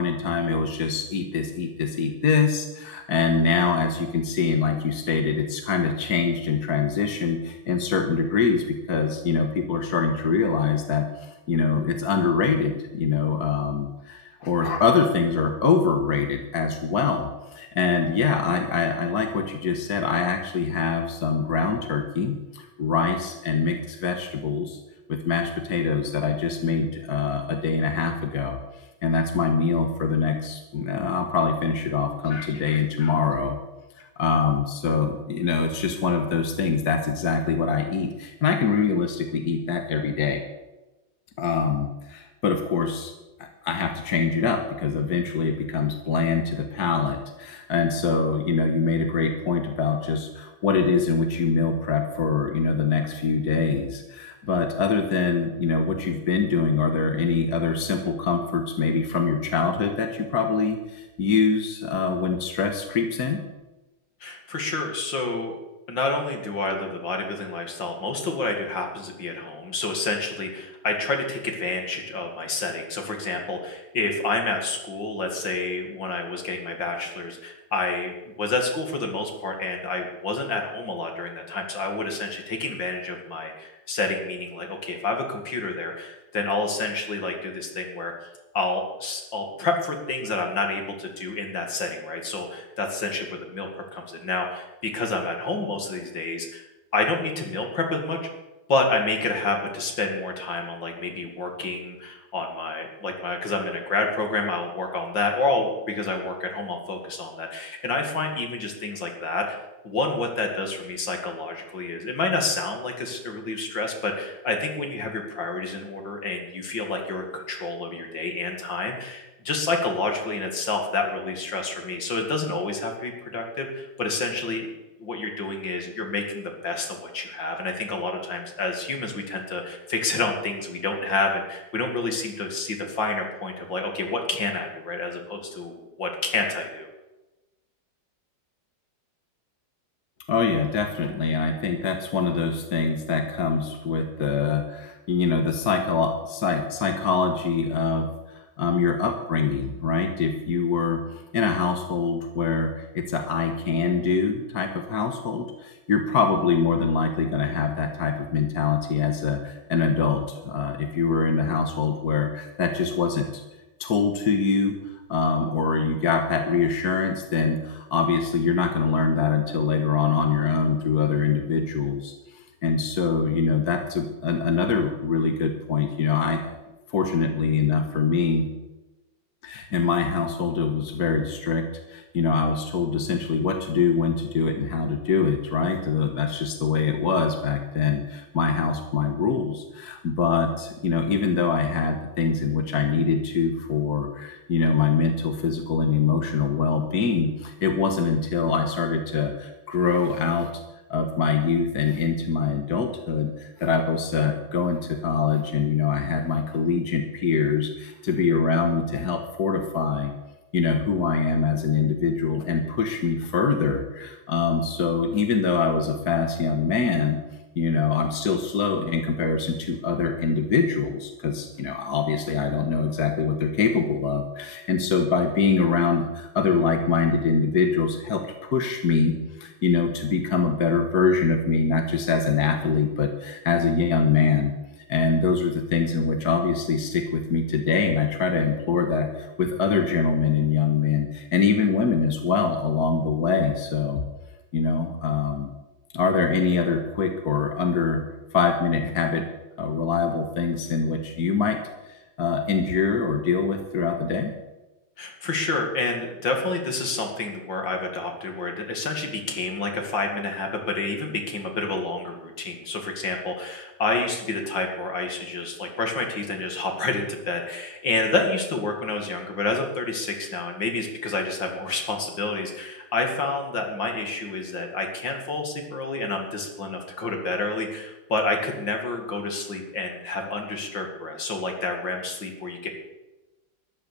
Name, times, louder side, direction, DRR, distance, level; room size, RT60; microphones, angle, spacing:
voice 1, 0.0-24.8 25.1-28.6 29.0-33.6 34.0-40.4 41.4-43.1 43.4-63.4 140.3-148.1 148.6-151.0 151.3-163.4 163.8-164.8 165.1-176.6 176.9-178.5 179.4-200.5 200.9-210.1 210.5-217.2 217.6-234.5 234.9-244.0 244.5-245.5 245.9-248.0 248.3-249.2 249.6-251.6 251.9-254.3, left 5 dB, 55° left, 5 dB, 1.7 m, -24 dB
voice 2, 64.2-65.6 65.9-88.1 88.5-96.7 96.9-98.2 98.7-109.6 109.8-124.7 125.0-136.9 255.0-282.7, left 3 dB, 75° left, 4 dB, 2.9 m, -28 dB
13.5 x 11.5 x 6.9 m, 1.0 s
omnidirectional pair, 2.0 m